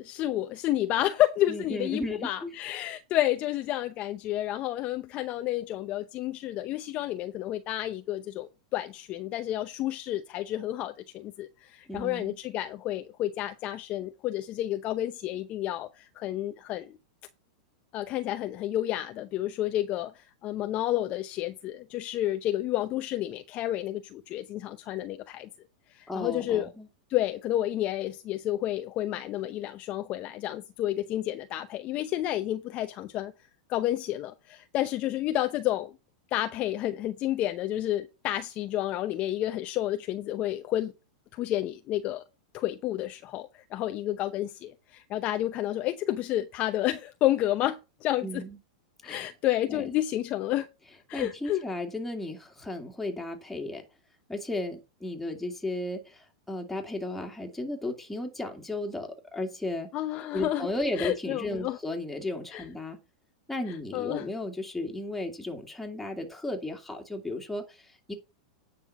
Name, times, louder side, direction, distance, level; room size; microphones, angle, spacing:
voice 1, 0.0-17.0 17.9-25.5 25.9-26.7 27.1-33.3 33.7-35.9 36.3-40.9 41.3-42.2 42.5-48.4 49.0-50.7 51.1-51.6 59.9-60.7 61.0-61.8 62.5-62.7 63.7-64.3, left 14 dB, 35° left, 0.7 m, -30 dB
voice 2, 1.5-2.5 11.9-12.4 26.1-26.9 48.2-48.6 49.0-49.2 49.7-49.9 51.1-53.9 54.3-59.9 60.3-63.0 63.5-68.2, left 2 dB, 5° left, 2.3 m, -34 dB
9.4 x 5.8 x 5.8 m
supercardioid pair, 140°, 4 cm